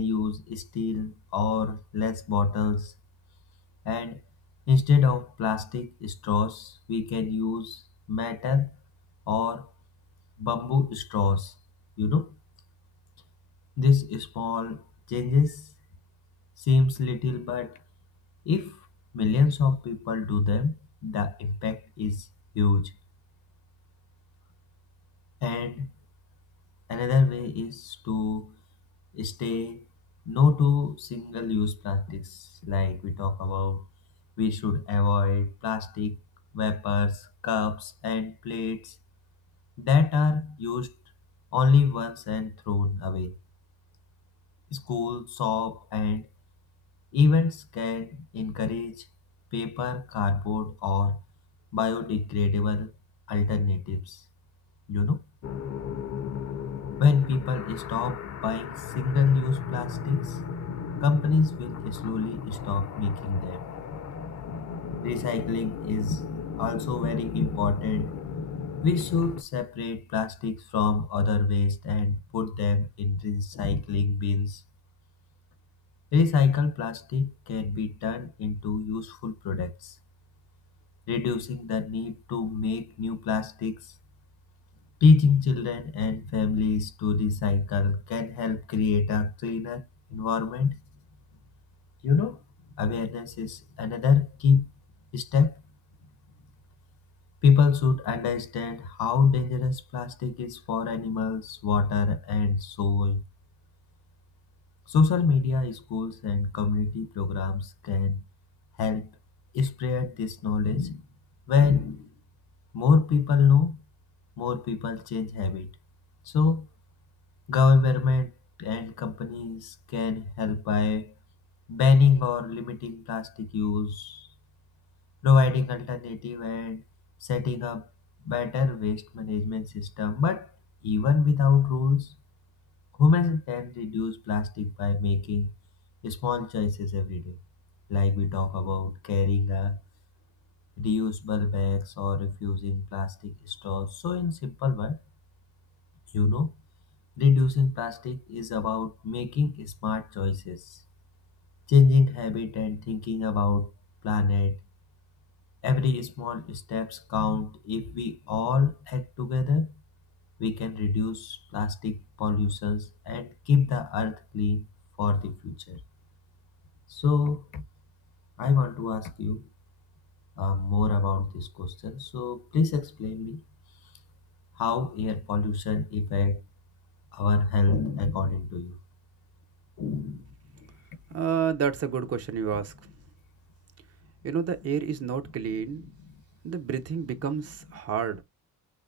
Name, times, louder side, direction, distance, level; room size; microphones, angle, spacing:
voice 1, 0.0-2.9 3.8-4.2 4.7-7.8 8.1-8.7 9.3-9.7 10.4-11.5 12.0-12.3 13.8-14.8 15.1-15.7 16.6-17.8 18.4-18.8 19.1-20.8 21.0-22.3 22.5-22.9 25.4-25.9 26.9-28.5 29.1-29.8 30.3-33.8 34.4-36.2 36.5-38.9 39.8-40.9 41.5-43.4 44.7-46.3 47.1-49.0 49.5-51.2 51.7-52.9 53.3-54.2 54.9-55.2 57.0-60.4 61.0-63.6 65.0-66.2 66.6-68.1 68.8-74.6 76.1-80.0 81.1-83.9 85.0-89.8 90.1-90.8 92.0-92.4 92.8-94.7 95.1-95.5 97.4-103.2 104.9-108.2 108.8-109.1 109.5-111.0 111.5-112.1 112.7-113.8 114.4-115.7 116.3-116.7 117.5-118.3 118.6-121.1 121.7-124.3 125.2-126.8 127.2-127.9 128.2-130.5 130.8-132.1 133.0-135.5 136.0-137.4 137.9-139.8 140.8-145.0 146.1-146.5 147.2-150.8 151.7-153.7 154.0-154.6 155.6-159.7 160.4-164.6 165.0-165.8 166.9-167.6 168.4-169.4 170.4-173.4 174.6-176.4 177.1-178.8 179.8-180.3, left 5 dB, 85° left, 1.0 m, -26 dB
sound 1, 55.4-69.4, left 6 dB, 50° left, 0.6 m, -35 dB
voice 2, 181.1-182.7 184.2-185.8 186.4-188.2, right 7 dB, 45° right, 0.7 m, -29 dB
6.4 x 3.1 x 2.6 m
wide cardioid pair, 170°, 36 cm